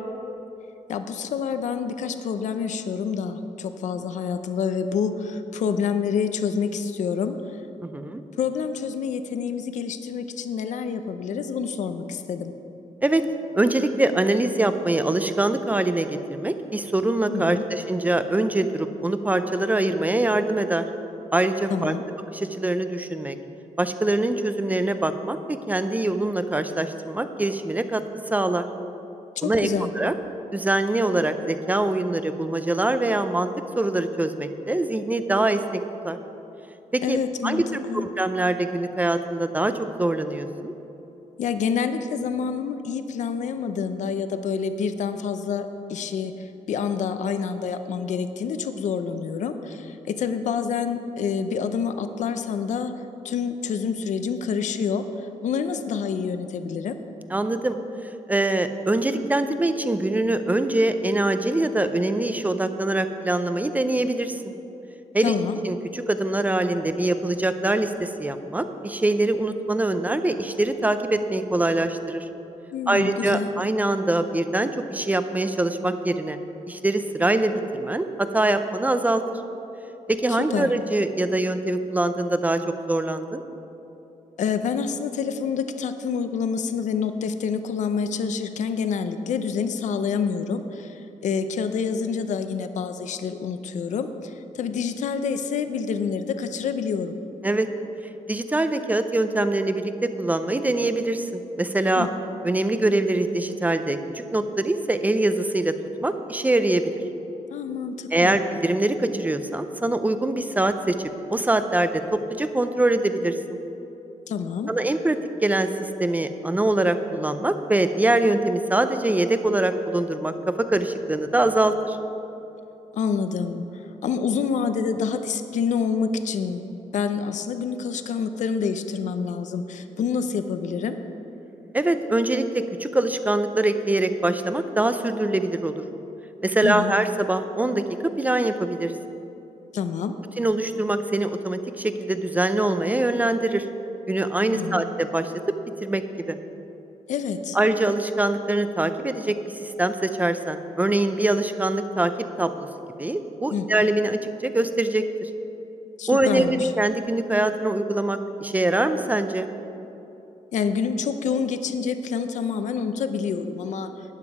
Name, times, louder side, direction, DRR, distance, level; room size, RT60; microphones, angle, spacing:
voice 1, 0.9-7.6 8.4-12.5 17.3-17.6 21.7-22.0 29.4-29.9 37.0-37.6 37.9-38.1 41.4-52.9 53.2-57.0 65.2-65.6 72.7-73.5 80.3-80.7 84.4-97.1 102.0-102.1 107.5-108.4 114.3-114.7 122.9-126.6 126.9-131.0 136.6-137.0 139.7-140.1 144.5-144.8 147.1-147.6 153.5-153.7 156.0-156.7 160.5-163.9, left 6 dB, 65° left, 9 dB, 0.6 m, -27 dB
voice 2, 7.8-8.2 13.0-13.2 13.5-20.9 21.3-21.9 22.3-23.4 23.8-28.0 28.3-28.7 29.4-29.7 30.0-30.1 30.5-33.5 33.8-36.2 36.9-37.2 37.4-40.8 57.3-57.8 58.3-64.5 65.1-65.3 65.6-72.3 72.9-76.4 76.7-79.4 80.1-82.6 82.9-83.4 97.4-97.7 98.3-101.3 101.6-102.1 102.4-105.8 106.0-106.9 108.1-111.0 111.3-113.6 114.7-122.0 131.7-135.8 136.4-137.8 138.2-138.9 140.4-143.7 144.1-145.3 145.8-146.4 147.5-149.4 149.6-152.1 152.4-152.7 153.0-155.3 156.1-159.5, right 2 dB, 10° right, 9 dB, 0.4 m, -23 dB
12.0 x 9.8 x 4.8 m, 3.0 s
wide cardioid pair, 160°, 13 cm